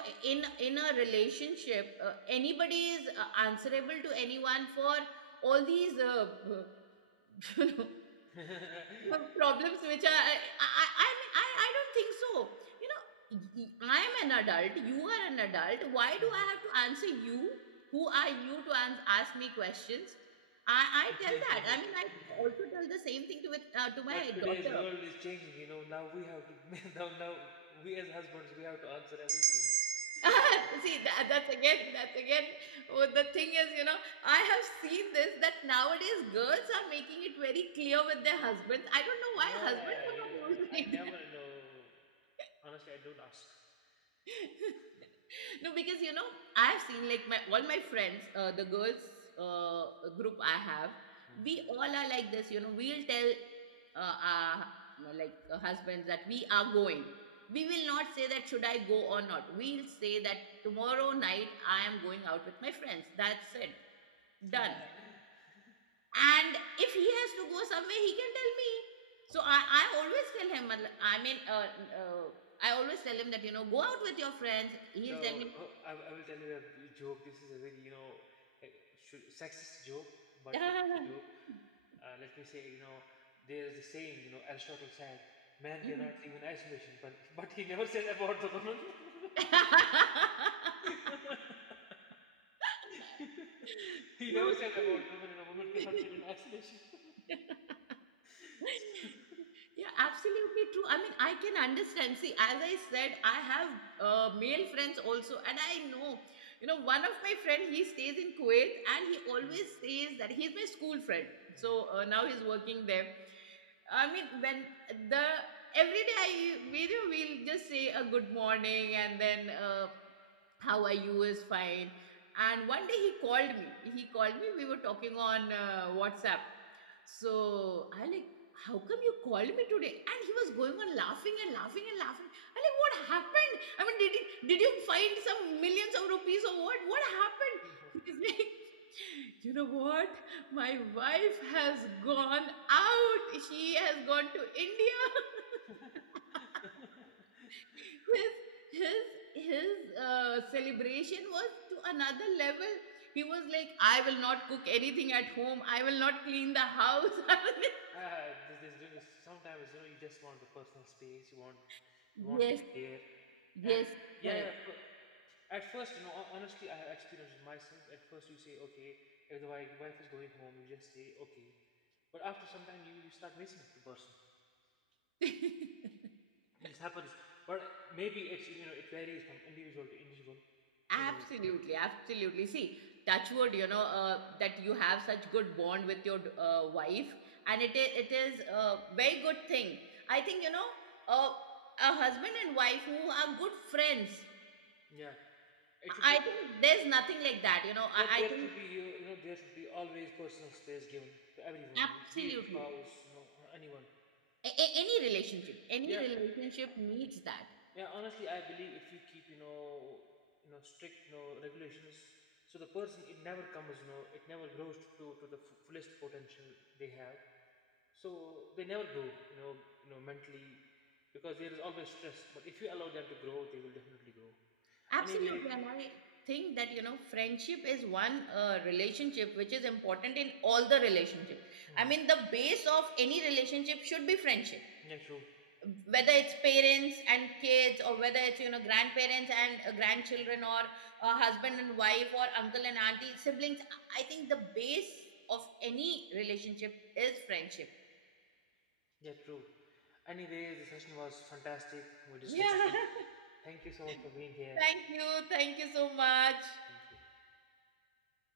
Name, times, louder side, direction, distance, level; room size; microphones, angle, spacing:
voice 1, 0.0-6.7 7.3-8.0 9.1-17.6 17.9-20.1 20.7-24.8 30.2-41.0 42.4-42.5 44.3-44.8 45.3-49.1 49.4-51.0 51.3-53.5 53.9-57.1 57.5-63.7 64.4-64.8 66.1-68.9 69.3-75.5 80.5-81.2 81.5-81.6 85.8-86.1 89.4-90.9 92.6-93.2 93.6-94.1 94.3-95.0 95.5-96.0 97.3-98.0 98.6-99.1 99.6-113.6 113.9-120.0 120.6-126.5 127.1-137.7 138.1-138.6 138.9-145.6 146.1-146.7 147.5-148.5 148.7-152.9 153.2-157.8 161.7-161.8 162.2-162.7 163.6-163.9 164.2-164.5 175.2-175.9 176.6-176.7 180.9-187.2 187.5-191.5 191.8-194.2 195.9-198.5 201.8-202.7 204.4-207.5 224.9-226.0 226.3-234.6 235.6-245.0 245.3-247.7 252.2-253.1 253.9-254.0 254.6-256.6, right 9 dB, 90° right, 0.4 m, -34 dB
voice 2, 8.3-9.1 16.2-16.4 21.3-21.7 22.0-22.5 24.1-29.7 30.1-30.3 31.1-31.3 31.8-31.9 32.9-33.0 39.5-41.9 42.6-43.9 44.7-44.9 51.3-51.5 64.5-65.8 75.0-80.1 80.4-80.6 81.0-81.6 82.0-89.5 90.8-91.8 92.8-97.1 98.2-98.6 98.9-99.3 100.0-100.1 109.4-109.6 137.8-137.9 145.7-147.9 157.9-161.6 161.8-162.4 162.7-163.0 163.6-163.8 164.2-164.9 165.3-171.5 172.1-174.1 176.5-180.4 181.0-181.2 194.9-195.2 195.8-196.2 198.0-203.9 205.8-206.1 206.4-206.8 207.7-210.1 210.4-217.2 217.9-220.9 221.2-224.3 224.6-225.4 231.7-231.8 234.8-235.3 249.0-252.7 253.4-254.6 256.9-257.0, left 5 dB, 15° left, 0.5 m, -48 dB
sound 1, 29.3-33.3, right 9 dB, 35° right, 0.6 m, -37 dB
13.5 x 10.5 x 5.0 m
supercardioid pair, 160°, 5 cm